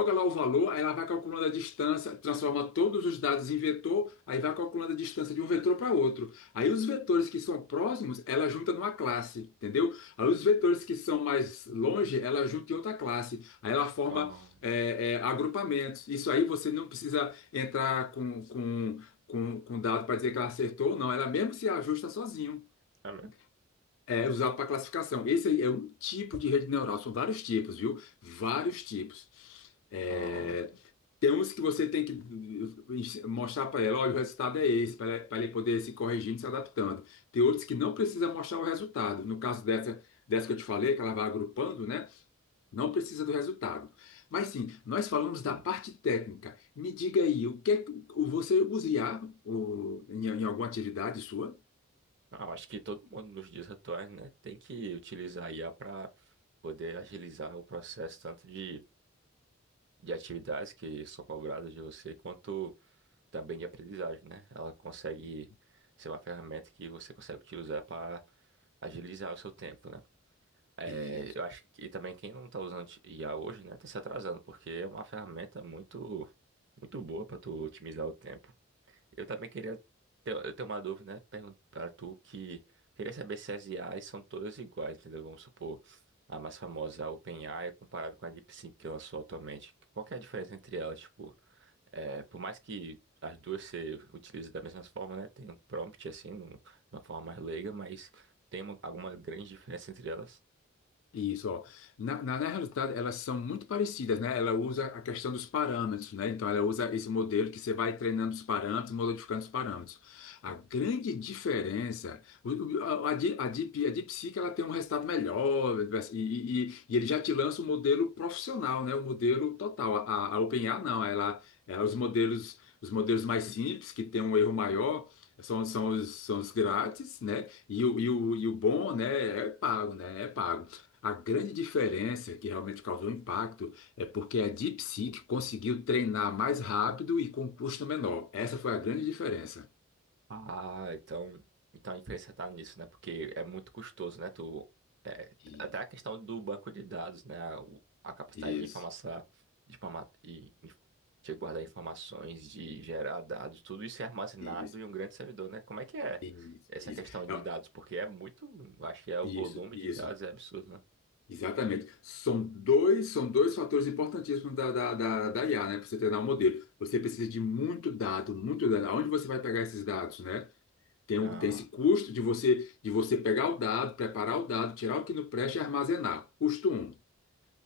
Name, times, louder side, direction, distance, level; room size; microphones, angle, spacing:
voice 1, 0.0-14.3 14.6-22.6 24.1-30.7 31.2-40.0 40.3-42.1 42.7-51.6 71.0-71.2 101.1-122.6 122.8-125.1 125.4-139.7 148.4-148.7 154.4-154.7 156.2-156.3 156.9-157.0 157.3-157.4 159.2-159.5 159.7-160.1 161.3-170.5 171.1-177.0, left 5 dB, 70° left, 0.3 m, -31 dB
voice 2, 14.1-14.5 23.0-23.3 30.1-30.6 45.4-45.6 52.3-56.1 56.6-58.8 60.0-62.7 63.3-65.5 66.0-68.2 68.8-70.0 70.8-76.3 76.9-78.5 79.2-79.8 80.3-82.6 83.0-86.0 86.3-91.3 91.6-93.0 93.2-100.4 110.5-110.6 140.3-141.4 141.8-144.6 145.0-145.3 145.6-147.8 148.0-149.2 149.7-150.7 151.2-160.8 171.2-171.6, right 3 dB, 55° right, 0.6 m, -40 dB
3.1 x 2.3 x 4.1 m
head